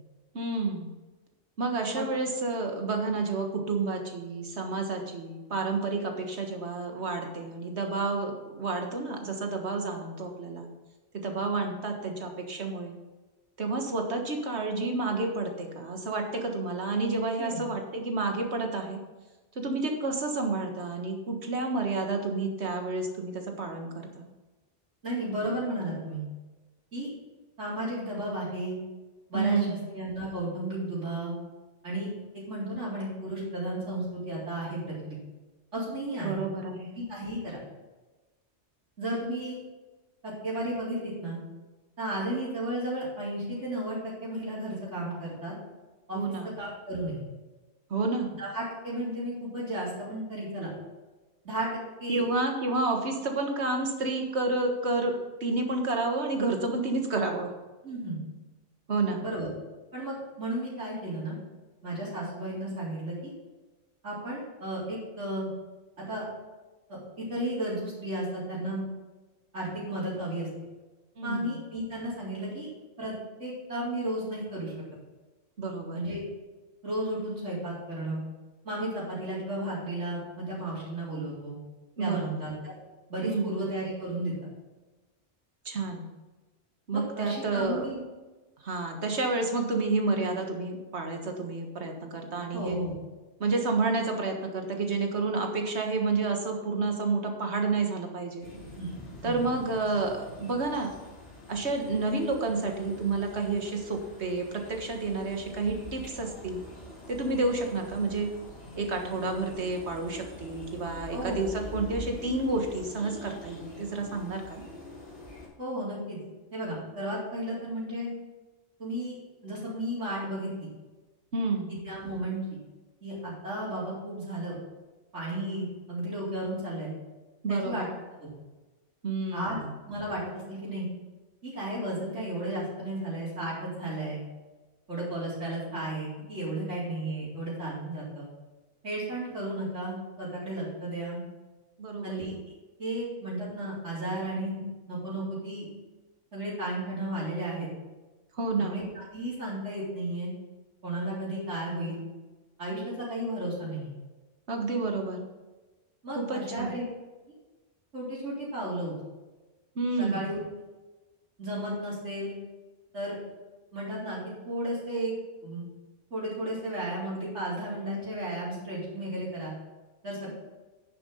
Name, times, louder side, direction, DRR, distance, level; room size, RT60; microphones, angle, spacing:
voice 1, 0.3-0.9 1.6-10.7 11.2-12.9 13.6-19.0 19.6-24.3 29.3-29.8 36.2-37.0 46.1-46.5 47.9-48.3 52.1-57.5 58.9-59.2 71.2-71.6 75.6-76.1 82.0-82.3 83.2-83.5 85.7-86.0 86.9-87.9 88.6-92.8 93.4-98.5 99.2-100.9 101.5-106.6 107.1-108.3 108.8-114.6 121.3-121.7 127.4-127.9 129.0-129.8 141.8-142.2 148.4-148.8 154.5-155.3 156.2-156.8 159.8-160.3, right 3 dB, 70° right, 3 dB, 1.8 m, -30 dB
voice 2, 25.0-26.2 26.9-27.1 27.6-28.8 29.3-31.3 31.8-32.1 32.5-35.2 35.7-36.4 36.9-37.6 39.0-39.6 40.2-41.4 42.0-45.5 46.1-46.2 46.6-47.2 48.4-50.7 51.4-52.2 57.8-58.2 59.2-59.5 59.9-61.4 61.8-63.3 64.0-65.5 66.0-66.3 66.9-68.8 69.5-70.5 71.2-72.7 73.0-73.1 73.4-74.7 75.9-76.2 76.8-78.2 78.6-81.6 82.0-82.7 83.1-84.3 86.9-88.0 92.5-92.9 98.8-99.4 111.1-111.4 115.6-116.2 116.5-118.1 118.8-119.2 119.4-120.7 121.7-122.6 123.0-124.6 125.1-126.9 127.5-127.9 128.2-128.3 129.3-129.6 129.9-130.9 131.4-134.2 134.9-138.3 138.8-141.2 142.0-142.3 142.8-144.6 144.9-145.7 146.3-147.7 148.6-150.3 150.8-152.0 152.6-153.9 156.0-156.8 157.9-158.9 160.0-160.4 161.4-162.3 162.9-163.2 163.7-165.1 165.4-165.7 166.1-169.5 170.0-170.3, right 1 dB, 85° right, -9 dB, 4.3 m, -33 dB
sound 1, 98.4-115.5, left 2 dB, 80° left, 4.3 m, -45 dB
10.5 x 6.9 x 5.6 m, 1.2 s
omnidirectional pair, 1.2 m